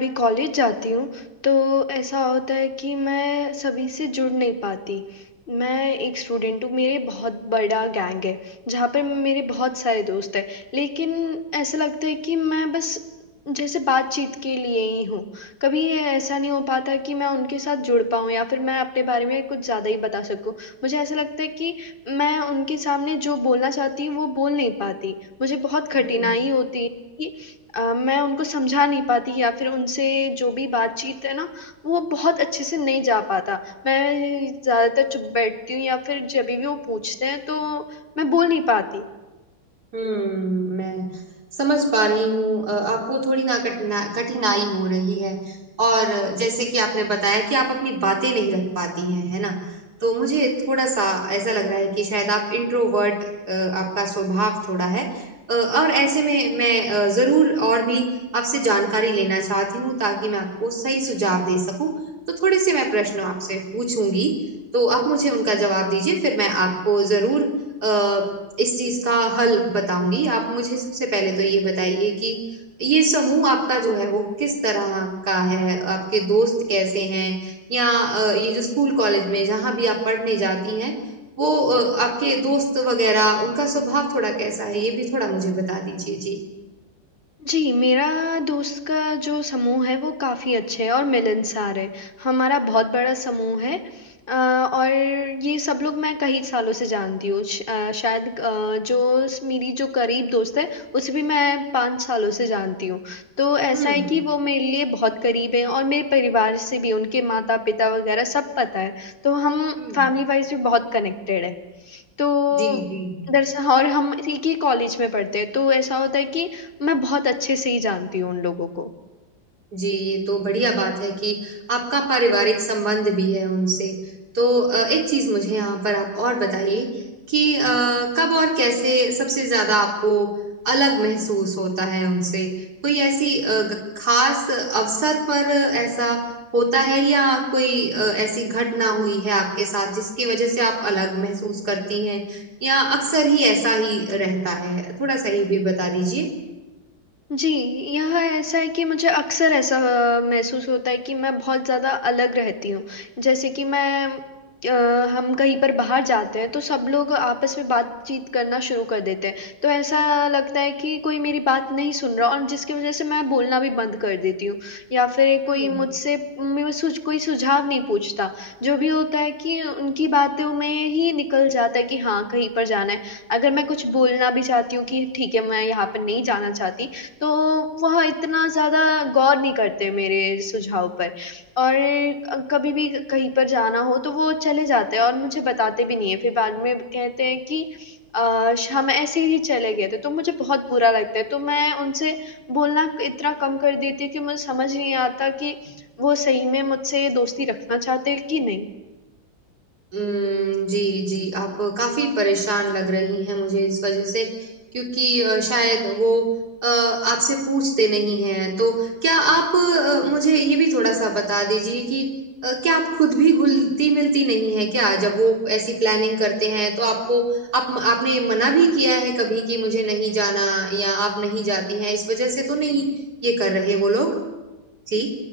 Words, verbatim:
अभी कॉलेज जाती हूँ, तो ऐसा होता है कि मैं सभी से जुड़ नहीं पाती। मैं एक स्टूडेंट हूँ, मेरे बहुत बड़ा गैंग है, जहाँ पर मेरे बहुत सारे दोस्त हैं। लेकिन ऐसा लगता है कि मैं बस जैसे बातचीत के लिए ही हूँ। कभी ये ऐसा नहीं हो पाता कि मैं उनके साथ जुड़ पाऊँ या फिर मैं अपने बारे में कुछ ज़्यादा ही बता सकूँ। मुझे ऐसा लगता है कि मैं उनके सामने जो बोलना चाहती हूँ, वो बोल नहीं पाती। मुझे बहुत कठिनाई होती है कि अ, मैं उनको समझा नहीं पाती या फिर उनसे जो भी बातचीत है ना, वो बहुत अच्छे से नहीं जा पाता। मैं ज़्यादातर चुप बैठती हूँ या फिर जभी भी वो पूछते हैं तो मैं बोल नहीं पाती। हुँ, मैं समझ पा रही हूँ अ, आपको थोड़ी ना कठिना कठिनाई हो रही है और जैसे कि आपने बताया कि आप अपनी बातें नहीं रख पाती हैं, है ना? तो मुझे थोड़ा-सा ऐसा लग रहा है कि शायद आप इंट्रोवर्ट अ, आपका स्वभाव थोड़ा है। अ, और ऐसे में मैं अ, ज़रूर और भी आपसे जानकारी लेना चाहती हूँ ताकि मैं आपको सही सुझाव दे सकूँ। तो थोड़े-से मैं प्रश्न आपसे पूछूँगी, तो आप मुझे उनका जवाब दीजिए फिर मैं आपको ज़रूर अ, इस चीज़ का हल बताऊँगी। आप मुझे सबसे पहले तो ये बताइए कि ये समूह आपका जो है वो किस तरह का है? आपके दोस्त कैसे हैं? या अ, ये जो स्कूल कॉलेज में जहाँ भी आप पढ़ने जाती हैं, वो अ, आपके दोस्त वग़ैरह उनका स्वभाव थोड़ा कैसा है? ये भी थोड़ा मुझे बता दीजिए। जी। जी, मेरा दोस्त का जो समूह है वो काफ़ी अच्छे हैं और मिलनसार है। हमारा बहुत बड़ा समूह है अ, और ये सब लोग मैं कई सालों से जानती हूँ। श अ, शायद अ, जो स मेरी जो करीब दोस्त है, उसे भी मैं पाँच सालों से जानती हूँ। तो ऐसा है कि हुँ। वो मेरे लिए बहुत करीब हैं और मेरे परिवार से भी उनके माता-पिता वग़ैरह सब पता है। तो हम हुँ। फैमिली वाइज़ भी बहुत कनेक्टेड हैं। तो जी, जी। दरअसल और हम एक ही कॉलेज में पढ़ते हैं, तो ऐसा होता है कि मैं बहुत अच्छे से ही जानती हूँ उन लोगों को। जी, ये तो बढ़िया बात है कि आपका पारिवारिक संबंध भी है उनसे। तो अ, एक चीज़ मुझे यहाँ पर आप और बताइए कि अ, कब और कैसे सबसे ज़्यादा आपको अलग महसूस होता है उनसे? कोई ऐसी अ, ग ख़ास अवसर पर ऐसा होता है या कोई अ, ऐसी घटना हुई है आपके साथ जिसकी वज़ह से आप अलग महसूस करती हैं? या अक्सर ही ऐसा ही रहता है? थोड़ा-सा ये भी बता दीजिए। जी, यह ऐसा है कि मुझे अक्सर ऐसा अ, महसूस होता है कि मैं बहुत ज़्यादा अलग रहती हूँ। जैसे कि मैं अ, हम कहीं पर बाहर जाते हैं तो सब लोग आपस में बातचीत करना शुरू कर देते हैं। तो ऐसा लगता है कि कोई मेरी बात नहीं सुन रहा और जिसकी वज़ह से मैं बोलना भी बंद कर देती हूँ। या फिर कोई हुँ। मुझसे मेरा सुझ कोई सुझाव नहीं पूछता। जो भी होता है कि उनकी बातों में ही निकल जाता है कि हाँ, कहीं पर जाना है। अगर मैं कुछ बोलना भी चाहती हूँ कि ठीक है, मैं यहाँ पर नहीं जाना चाहती, तो वह इतना ज़्यादा गौर नहीं करते मेरे सुझाव पर और अ, कभी भी कहीं पर जाना हो तो वो चले जाते हैं और मुझे बताते भी नहीं है। फिर बाद में कहते हैं कि अ, श हम ऐसे ही चले गए थे, तो मुझे बहुत बुरा लगता है। तो मैं उनसे बोलना इतना कम कर देती हूँ कि मुझे समझ नहीं आता कि वो सही में मुझसे दोस्ती रखना चाहते हैं कि नहीं। उम, जी, जी, आप काफ़ी परेशान लग रही हैं मुझे इस वज़ह से क्योंकि अ, शायद वो अ, आपसे पूछते नहीं हैं। तो क्या आप अ, मुझे ये भी थोड़ा-सा बता दीजिए कि अ, क्या आप खुद भी घुलती-मिलती नहीं हैं क्या? जब वो ऐसी प्लानिंग करते हैं तो आपको आप आपने मना भी किया है कभी कि मुझे नहीं जाना या आप नहीं जाती हैं, इस वज़ह से तो नहीं ये कर रहे वो लोग? जी।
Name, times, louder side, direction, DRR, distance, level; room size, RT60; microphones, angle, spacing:
voice 1, 0.0-5.0 5.5-13.0 13.5-26.9 27.2-37.8 38.2-39.1 87.4-93.8 94.3-111.5 111.9-112.8 113.3-118.9 147.3-154.2 154.6-198.7, left 4 dB, 30° left, 9 dB, 1.4 m, -22 dB
voice 2, 25.9-26.3 39.9-41.1 41.6-49.6 50.0-58.0 58.3-61.9 62.4-64.3 64.7-67.5 67.8-68.2 68.6-72.4 72.8-80.9 81.4-86.4 103.7-104.1 109.8-110.0 112.5-113.2 119.7-124.0 124.3-126.9 127.3-130.3 130.6-132.5 132.8-136.2 136.5-146.3 165.5-165.8 199.9-204.3 204.7-206.2 206.6-212.1 212.4-217.2 217.5-222.8 223.2-224.1 224.9-225.1, right 2 dB, 50° right, 1 dB, 4.3 m, -21 dB
23.0 x 22.0 x 8.4 m, 1.1 s
omnidirectional pair, 2.1 m